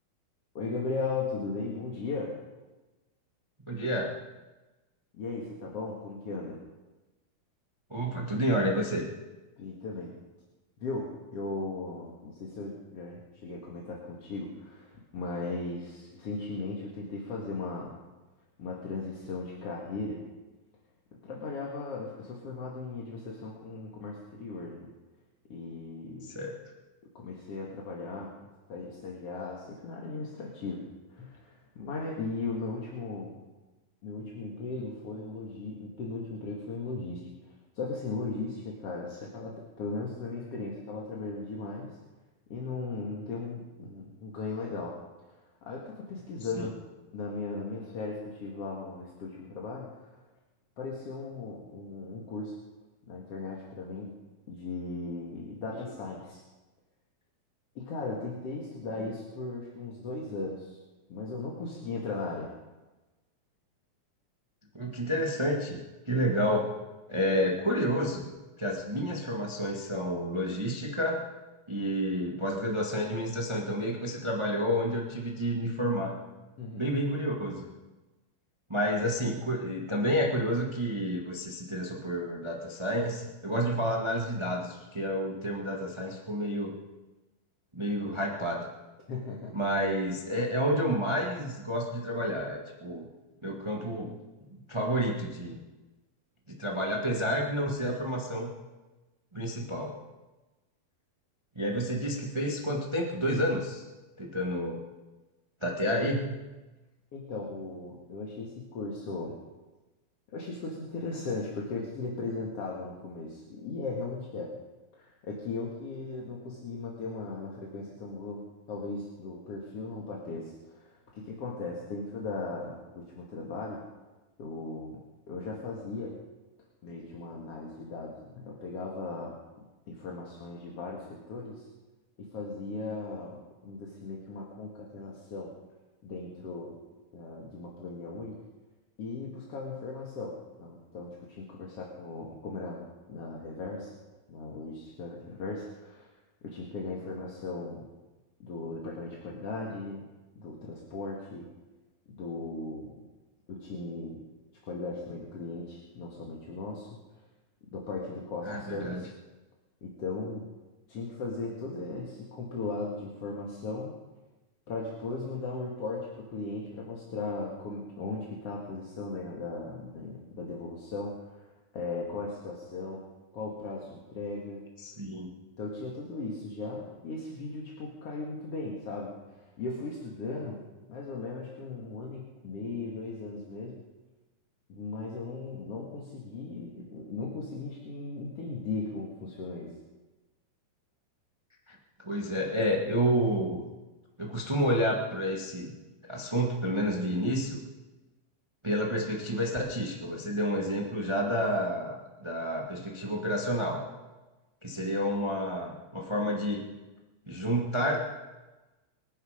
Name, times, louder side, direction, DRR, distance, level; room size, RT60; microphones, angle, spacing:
voice 1, 0.5-2.3 5.1-6.6 9.6-10.2 10.8-18.0 18.6-20.2 21.2-24.9 25.5-26.3 27.1-28.3 28.7-30.8 31.1-33.4 34.0-42.0 42.5-44.9 45.7-46.7 47.1-50.1 50.8-52.6 53.1-54.1 54.5-56.4 57.8-60.8 61.1-62.5 76.6-76.8 89.1-89.5 107.1-109.3 110.3-114.5 114.9-118.4 118.7-123.8 124.4-126.1 126.8-129.4 129.9-131.7 132.2-135.5 136.0-136.8 137.1-138.4 139.0-144.0 144.3-146.1 146.4-147.9 148.4-150.1 150.3-151.5 152.2-153.0 153.5-154.2 154.6-157.0 157.7-159.1 159.8-160.5 160.9-163.9 164.7-171.2 171.7-173.0 173.3-174.6 175.6-180.6 180.9-183.8 184.7-189.7, left 3 dB, 45° left, -3 dB, 2.5 m, -37 dB
voice 2, 3.7-4.2 7.9-9.1 26.3-26.6 46.5-46.7 59.0-59.1 64.7-65.8 66.1-66.7 67.1-68.2 68.6-71.2 71.7-76.2 76.8-77.6 78.7-86.8 87.7-88.7 89.5-93.1 93.4-94.1 94.5-95.6 96.5-98.5 99.3-100.0 101.5-103.8 104.2-104.8 105.6-106.4 158.4-159.1 174.8-175.3 191.7-191.8 192.0-193.6 194.2-195.7 196.1-197.6 198.6-203.8 204.6-206.7 207.3-208.0, equal, 40° right, -1 dB, 0.4 m, -30 dB
24.5 x 10.0 x 5.1 m, 1.1 s
omnidirectional pair, 4.2 m